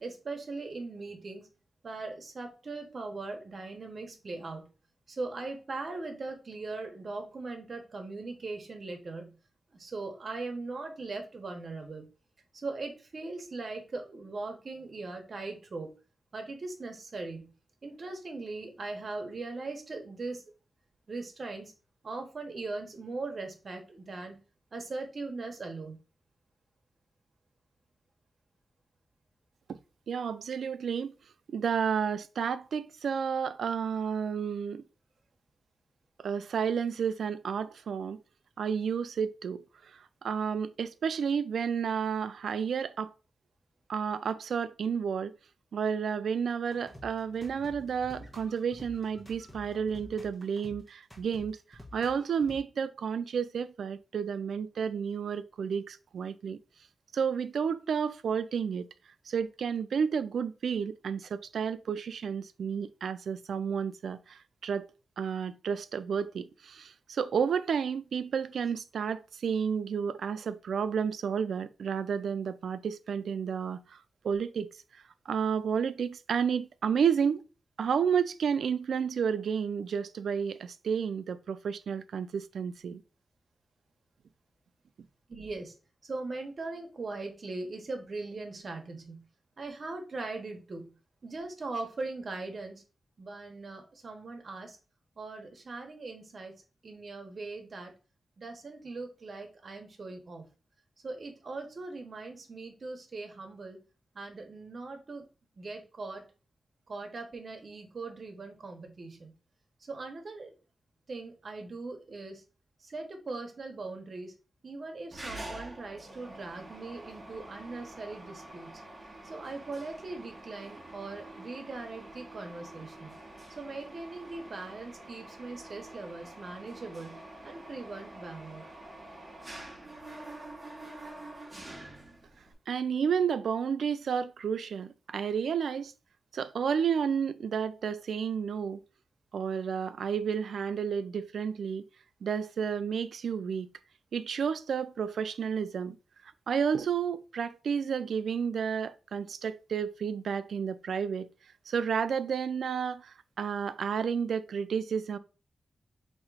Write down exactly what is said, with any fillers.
especially in meetings where subtle power dynamics play out. So I pair with a clear documented communication letter so I am not left vulnerable. So it feels like walking a tightrope, but it is necessary. Interestingly, I have realized this restraints often earns more respect than assertiveness alone. Yeah, absolutely. The statics uh, um, uh, silence is an art form. I use it too, um, especially when uh, higher up uh, ups are involved, or uh, whenever uh, whenever the conservation might be spiral into the blame games. I also make the conscious effort to the mentor newer colleagues quietly, so without uh, faulting it. So it can build a goodwill and substyle positions me as a someone's uh, trust, uh, trustworthy. So over time, people can start seeing you as a problem solver rather than the participant in the politics. Uh, politics, and it amazing how much can influence your gain just by uh, staying the professional consistency. Yes, so mentoring quietly is a brilliant strategy. I have tried it too. Just offering guidance when uh, someone asks or sharing insights in a way that doesn't look like I am showing off. So it also reminds me to stay humble and not to get caught caught up in an ego driven competition. So another thing I do is set personal boundaries even if someone tries to drag me into unnecessary disputes. So I politely decline or redirect the conversation. So maintaining the balance keeps my stress levels manageable and prevent burnout. And even the boundaries are crucial. I realized so early on that uh, saying no or uh, I will handle it differently does uh, makes you weak. It shows the professionalism. I also practice uh, giving the constructive feedback in the private, so rather than uh, uh, airing the criticism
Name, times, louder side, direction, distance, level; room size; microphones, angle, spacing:
voice 1, 0.0-1.5 1.8-4.6 5.1-9.4 9.7-12.1 12.5-15.9 16.3-17.5 17.8-20.4 21.1-21.7 22.0-24.4 24.7-26.0 85.3-85.7 86.0-89.3 89.6-90.9 91.2-92.8 93.2-94.8 95.2-96.5 96.8-97.9 98.4-100.5 101.0-103.8 104.1-105.2 105.6-106.2 106.9-109.3 109.8-110.5 111.1-112.4 112.8-114.3 114.6-118.8 119.2-123.2 123.6-128.7, right 3 dB, 50° right, 1.1 m, -40 dB
voice 2, 30.1-31.1 31.5-34.8 36.2-38.2 38.6-39.6 39.9-43.1 43.9-45.3 45.7-56.6 57.1-58.9 59.3-64.9 65.2-74.0 74.2-74.7 75.3-77.4 77.8-83.0 132.7-135.9 136.3-138.8 139.3-141.9 142.2-143.7 144.1-146.0 146.5-151.3 151.7-155.2, right 7 dB, 85° right, 0.3 m, -31 dB
sound 1, 46.7-52.6, left 1 dB, 10° left, 1.1 m, -50 dB
Mechanisms, 115.1-132.5, right 2 dB, 20° right, 1.1 m, -47 dB
3.6 x 3.0 x 4.9 m
wide cardioid pair, 115°, 0 cm